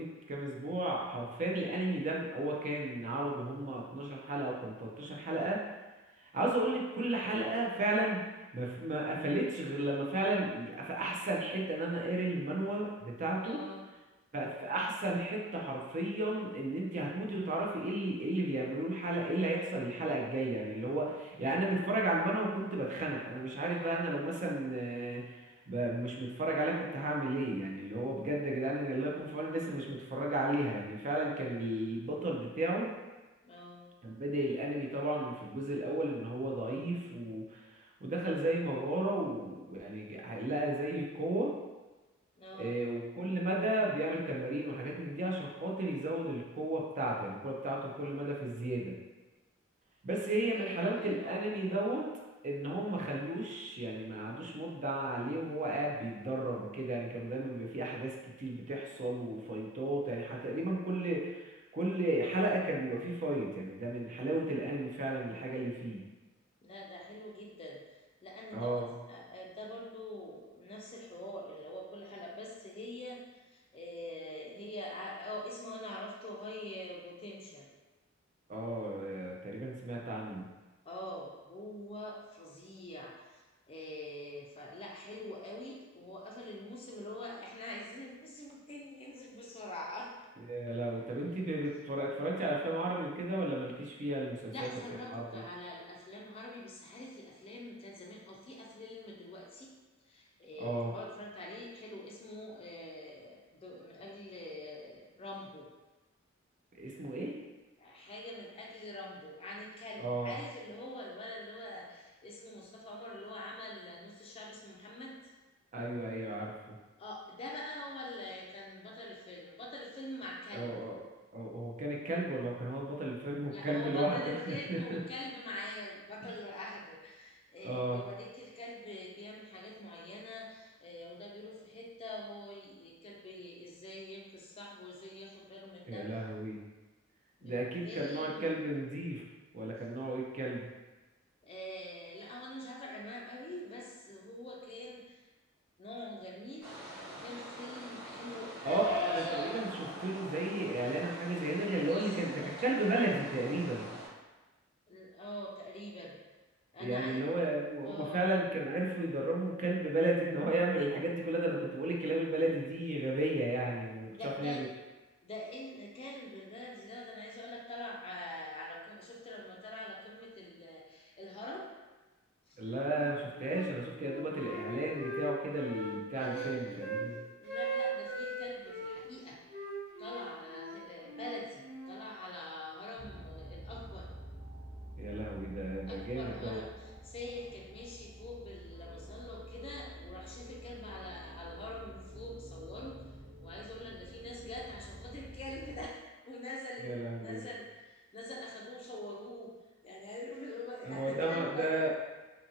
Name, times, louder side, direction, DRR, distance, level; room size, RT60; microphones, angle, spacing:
voice 1, 0.0-5.6 6.2-8.3 8.5-13.6 14.3-32.9 34.0-41.5 42.6-49.0 50.0-52.1 52.4-66.1 68.5-68.9 78.5-80.4 90.5-94.7 95.1-95.4 100.6-100.9 106.8-107.4 110.0-110.3 115.7-116.8 120.5-121.0 121.3-125.0 127.6-128.0 135.9-136.6 137.4-139.2 139.5-140.7 148.6-153.9 156.8-164.7 172.6-177.2 185.0-186.6 196.8-197.4 200.9-201.9, right 1 dB, 40° right, -2 dB, 0.4 m, -34 dB
voice 2, 13.4-13.9 23.7-24.0 33.4-33.9 42.4-42.7 50.5-51.5 66.6-67.8 68.2-77.7 80.8-90.1 94.5-99.7 100.1-105.7 107.8-115.1 117.0-120.7 123.5-136.3 137.4-137.5 137.8-138.6 141.4-145.3 145.8-146.7 147.1-148.9 152.0-152.1 152.4-152.6 154.9-156.2 156.7-157.2 157.8-158.2 164.1-164.7 165.2-171.7 172.5-172.6 176.1-179.4 180.0-184.1 185.9-193.1 193.4-196.9 197.2-199.5 199.8-201.9, left 1 dB, 30° left, -2 dB, 0.4 m, -45 dB
sound 1, 146.6-154.1, equal, 20° right, 1.3 m, -41 dB
Wind instrument woodwind instrument, 172.8-173.7 174.0-177.1 177.4-178.9 179.5-182.0, right 2 dB, 85° right, 1.2 m, -39 dB
sound 2, 183.0-195.9, right 1 dB, 60° right, 0.9 m, -48 dB
2.7 x 2.5 x 2.7 m, 1.1 s
head